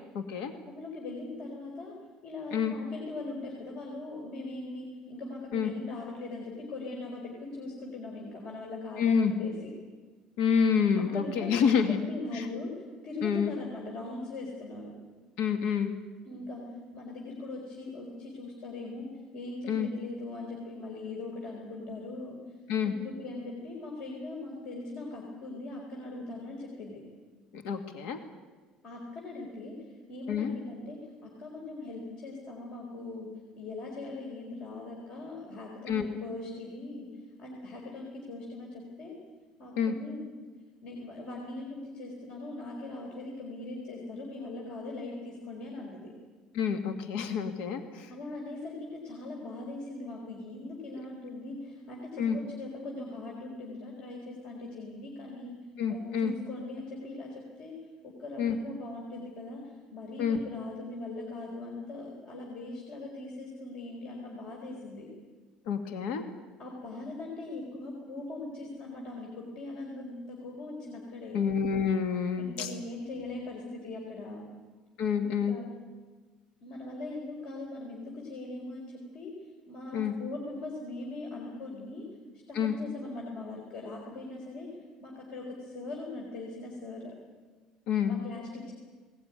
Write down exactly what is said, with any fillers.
Okay. అందులోకి వెళ్ళిన తర్వాత ఇలా హ్మ్. ఆంటీ వాళ్ళుంటారు కదా! వాళ్ళు మేమేంటి ఇంక హ్మ్. మాకక్కడేం రావట్లేదని చెప్పి కొరియన్ డ్రామా పెట్టుకొని చూసుకుంటున్నామింక మన వల్ల కాదని హ్మ్. జెప్పేసి. హ్మ్. ఓకే. అక్కడింకా ఆంటీ వాళ్ళు హ్మ్. తిరుగుతున్నారనమాట. రౌండ్స్ వేస్తున్నారు. హ్మ్. హ్మ్. ఇంకా మన దగ్గరికి కూడా వచ్చి, వచ్చి చూస్తారేమో, ఏం హ్మ్. చెయ్యట్లేదు అని చెప్పి మళ్ళీ ఏదో ఒకటి అనుకుంటారు. హ్మ్. ఎందుకులే అని చెప్పి మా ఫ్రెండ్ మాకు తెలిసిన ఒక అక్కుంది. ఆ అక్కనడుగుతాను అని చెప్పింది. ఓకే. ఆ అక్కనడిగితే ఏమని హ్మ్. అడిగిందంటే, "అక్క కొంచెం హెల్ప్ చేస్తావా? మాకు ఎలా చేయాలో ఏం రాదక్క. హ్మ్. హ్యాకథాన్‌కి ఫస్ట్ ఇది అని హ్యాకథాన్‌కి ఫస్ట్ టైమ్" అని చెప్తే ఆ హ్మ్. అక్కంది, "నేను వ వన్ ఇయర్ నుంచి చేస్తున్నాను. నాకే రావట్లేదు. ఇంక మీరేం చేస్తారు? మీ వల్ల కాదు లైట్ తీసుకోండి" అని అన్నది. హ్మ్. ఓకే. ఓకే. అలా అనేసరికి ఇంక చాలా బాధేసింది మాకు. ఎందుకిలా అంటుంది? అంటే హ్మ్. చెప్పొచ్చు కదా! కొంచెం హార్డ్ ఉంటుందిరా ట్రై చేస్తా అంటే చేయండి. కానీ హ్మ్. ఆహ్, హ్మ్. చూసుకోండి అని చెప్పి ఇలా చెప్తే ఒక హ్మ్. రకంగా బావుంటుంది కదా! మరీ హ్మ్. మీకు రాదు, మీ వల్ల కాదు అంతా అలా వేస్ట్‌లాగా తీసేస్తుంది ఏంటి అన్న బాధేసింది. ఓకే. ఆ బాధ కంటే ఎక్కువ కోపం వచ్చేసిందనమాట. ఆమెని కొట్టేయాలన్నంత కోపం వచ్చిందక్కడే. హ్మ్. ఇంక నేనేం చేయలే పరిస్థితి అక్కడ. హ్మ్. హ్మ్. ఇంకా మన వల్ల ఎందుకు కాదు, మనం ఎందుకు చేయలేము అని చెప్పి మా హ్మ్. ఫోర్ మెంబర్స్ మేమే అనుకోని హ్మ్. స్టార్ట్ చేసామనమాట మా వర్క్. రాకపోయినా సరే మాకక్కడ ఒక సార్ ఉన్నాడు తెలిసిన సార్. హ్మ్. మా క్లాస్ టీచర్.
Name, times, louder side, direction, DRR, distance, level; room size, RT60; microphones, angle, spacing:
voice 1, 0.1-0.5 2.5-2.7 5.5-5.7 9.0-9.3 10.4-12.0 12.3-12.5 13.2-13.5 15.4-15.9 19.7-19.9 22.7-23.0 27.5-28.2 30.3-30.5 35.9-36.1 39.8-39.9 46.5-48.1 52.2-52.4 55.8-56.3 58.4-58.6 60.2-60.4 65.7-66.2 71.3-72.7 75.0-75.6 79.9-80.1 82.5-82.7 87.9-88.2, left 7 dB, 75° left, 6 dB, 2.1 m, -28 dB
voice 2, 0.7-1.9 2.2-9.7 11.0-14.9 16.3-19.1 19.3-22.4 22.8-27.0 28.8-29.8 30.1-33.3 33.6-37.1 37.4-39.2 39.6-40.3 40.8-46.1 48.1-55.6 55.9-57.8 58.0-65.1 66.6-71.4 72.4-74.5 75.3-75.8 76.6-79.3 79.7-82.1 82.5-84.7 85.0-87.1 88.1-88.7, left 2 dB, 45° left, -1 dB, 4.5 m, -40 dB
21.0 x 19.0 x 10.0 m, 1.4 s
cardioid pair, 175°, 2 cm